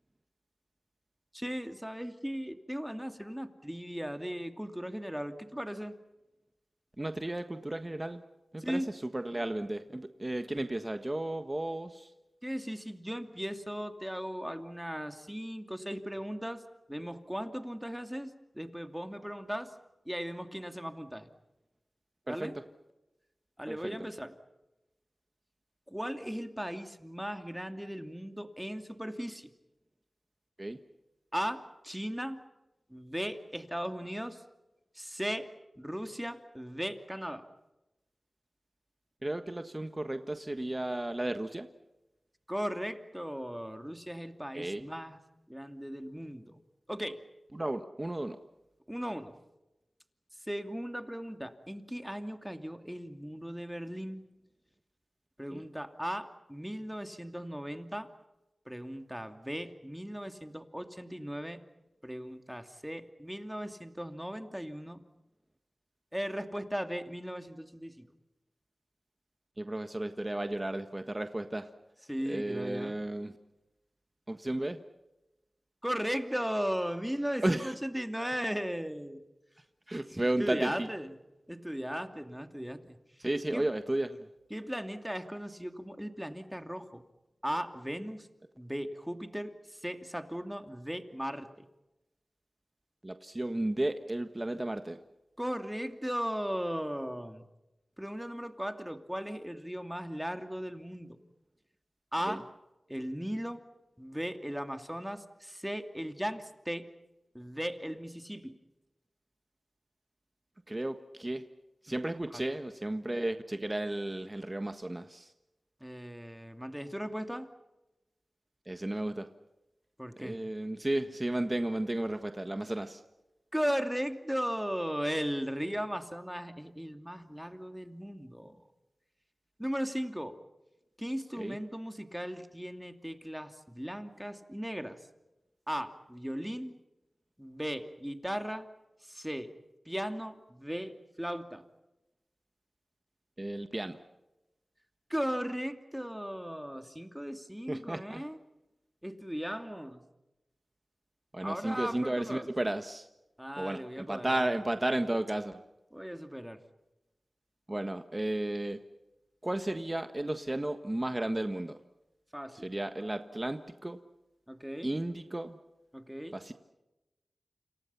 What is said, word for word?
Che, ¿sabes qué? Tengo ganas de hacer una trivia de cultura general. ¿Qué te parece? Una trivia de cultura general. Me parece Sí. súper lealmente. Empe- eh, ¿quién empieza? ¿Yo? ¿Vos? ¿Qué decís si yo empiezo, te hago algunas cinco o seis preguntas, vemos cuánto puntaje haces, después vos me preguntás y ahí vemos quién hace más puntaje? ¿Dale? Perfecto, Dale, voy a perfecto. empezar. ¿Cuál es el país más grande del mundo en superficie? Ok. A, China; B, Estados Unidos; C, Rusia; D, Canadá. Creo que la opción correcta sería la de Rusia. Correcto. Rusia es el país Ok. más grande del mundo. Ok, Uno a uno. Uno a uno. uno a uno. Segunda pregunta. ¿En qué año cayó el muro de Berlín? Ok. Pregunta A, mil novecientos noventa. Pregunta B, mil novecientos ochenta y nueve. Pregunta C, mil novecientos noventa y uno. Eh, respuesta D, mil novecientos ochenta y cinco. Mi profesor de historia va a llorar después de esta respuesta. Sí, creo yo. Eh, opción B. Correcto, mil novecientos ochenta y nueve. Sí, Fue un tatetí. estudiaste, estudiaste, no estudiaste. Sí, sí, ¿Qué, obvio, estudia. qué planeta es conocido como el planeta rojo? A, Venus; B, Júpiter; C, Saturno; D, Marte. La opción D, el planeta Marte. Correcto. Pregunta número cuatro. ¿Cuál es el río más largo del mundo? Ok. A, el Nilo; B, el Amazonas; C, el Yangtze; D, el Mississippi. Creo que siempre escuché, o siempre escuché que era el, el río Amazonas. Eh, ¿Mantienes tu respuesta? Ese no me gusta. ¿Por qué? Eh, sí, sí, mantengo, mantengo mi respuesta. El Amazonas. Correcto. El río Amazonas es el más largo del mundo. Número cinco. ¿Qué Ok. instrumento musical tiene teclas blancas y negras? A, violín; B, guitarra; C, piano; D, flauta. El piano. Correcto. cinco de cinco, ¿eh? Estudiamos. Bueno, cinco de Ahora cinco a ver si me preguntas. superas. O Ah, bueno, le voy a empatar, poder. empatar en todo caso. Voy a superar. Bueno, eh, ¿cuál sería el océano más grande del mundo? Fácil. ¿Sería el Atlántico, Ok, Índico, ok. Pacífico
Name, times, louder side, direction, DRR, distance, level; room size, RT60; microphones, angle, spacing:
voice 1, 1.3-5.9 8.6-8.9 12.4-16.6 16.9-19.7 20.0-21.3 22.3-22.6 23.6-24.4 25.9-29.5 31.3-32.4 32.9-34.4 34.9-35.5 35.8-37.5 42.5-45.2 45.5-46.5 46.9-47.2 48.9-49.3 50.5-54.2 55.4-58.1 58.7-61.6 62.0-65.0 66.1-68.1 72.0-73.0 75.8-79.2 80.1-81.2 81.5-83.0 83.5-83.7 84.5-87.0 87.4-88.3 88.6-91.7 95.4-97.4 98.0-101.2 102.1-102.4 102.9-103.6 104.0-106.9 107.3-108.6 112.3-112.4 115.8-117.5 120.0-120.4 123.5-128.6 129.6-130.4 131.0-135.0 135.7-136.8 137.4-138.7 139.0-139.5 139.8-141.7 145.1-148.4 149.0-150.0 151.4-152.5 153.4-154.5 155.9-156.6 162.3-162.7 164.5-164.9 165.9-166.4, equal, 5° right, 6 dB, 2.7 m, -37 dB
voice 2, 7.0-8.2 8.5-8.8 9.1-12.1 22.3-22.5 23.7-23.8 30.6-30.8 39.2-41.7 44.5-44.8 47.6-48.4 55.5-55.6 69.6-71.7 72.3-73.3 74.3-74.8 77.4-77.7 79.9-80.7 83.2-84.2 93.0-95.0 102.3-102.4 110.7-111.4 111.8-115.2 118.7-119.2 120.2-123.0 131.4-131.6 143.4-144.0 147.7-148.2 151.3-153.1 153.6-153.8 154.1-155.6 157.7-158.8 159.4-161.8 162.6-164.0 164.8-165.6 166.3-166.5, right 1 dB, 30° right, 8 dB, 1.4 m, -33 dB
29.5 x 28.0 x 5.8 m, 0.99 s
cardioid pair, 45°, 0 cm